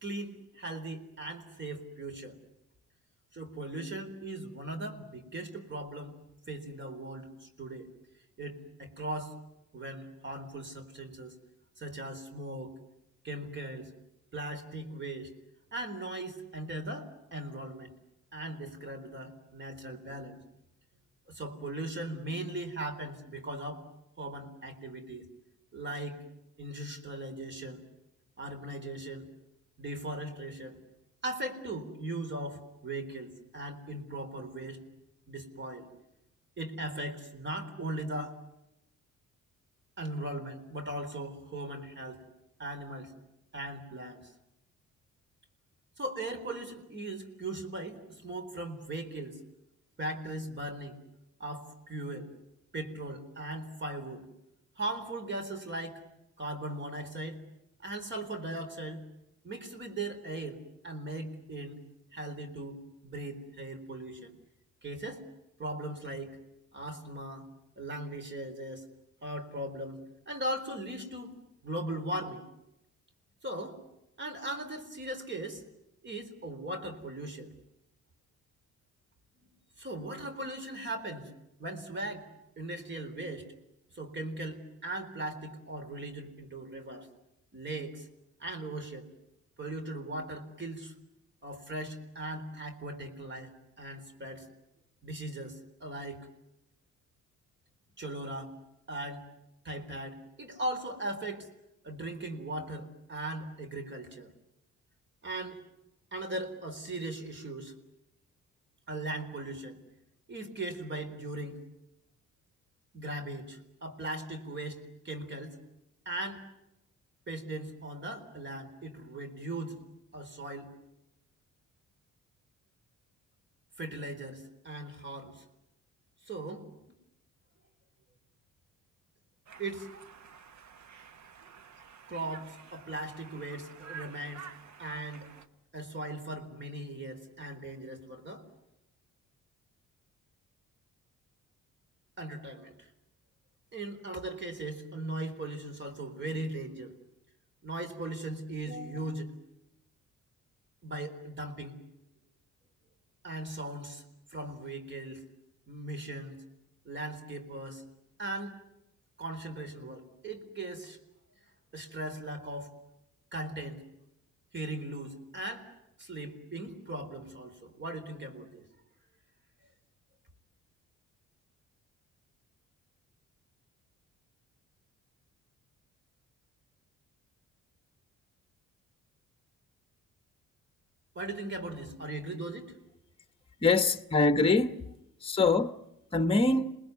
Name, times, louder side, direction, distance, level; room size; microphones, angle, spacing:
voice 1, 0.0-2.4 3.3-6.1 6.5-7.9 8.4-9.4 9.7-11.3 11.8-12.7 13.2-13.9 14.3-15.3 15.7-17.9 18.3-20.4 21.3-23.8 24.2-25.2 25.7-26.2 26.6-27.8 28.4-29.3 29.8-30.8 31.2-34.8 35.3-35.9 36.6-38.4 40.0-42.2 42.6-43.1 43.5-44.3 46.0-49.4 50.0-51.0 51.4-52.3 52.7-54.2 54.8-56.0 56.4-57.4 57.8-59.0 59.4-60.6 60.8-61.8 62.1-64.4 64.8-65.2 65.6-66.4 66.7-67.5 67.8-68.9 69.2-70.0 70.3-71.3 71.6-72.4 73.4-73.8 74.2-75.6 76.0-77.5 79.8-81.3 81.6-82.3 82.6-83.5 83.9-87.1 87.5-88.1 88.4-89.0 89.6-90.9 91.4-94.5 95.0-96.2 98.0-98.5 98.9-99.2 99.6-101.5 101.8-104.3 105.2-105.6 106.1-107.7 108.9-109.8 110.3-111.6 112.9-115.6 116.1-116.5 117.3-119.8 120.1-120.7 123.8-125.4 126.2-126.7 129.6-129.9 132.1-134.5 134.8-135.3 135.7-138.4 142.2-142.9 143.7-146.9 147.6-149.3 150.8-151.8 153.2-154.0 154.3-155.2 155.7-156.4 156.8-157.8 158.2-158.6 159.2-161.0 161.7-162.7 163.3-163.8 164.5-165.7 166.0-168.7 181.1-182.7, right 1 dB, 40° right, 4.1 m, -38 dB
Conversation, 129.5-135.5, right 7 dB, 65° right, 1.4 m, -50 dB
voice 2, 183.6-184.9 185.2-185.7 186.1-186.7, left 3 dB, 20° left, 1.1 m, -24 dB
27.5 x 20.5 x 9.6 m
cardioid pair, 90°, 30 cm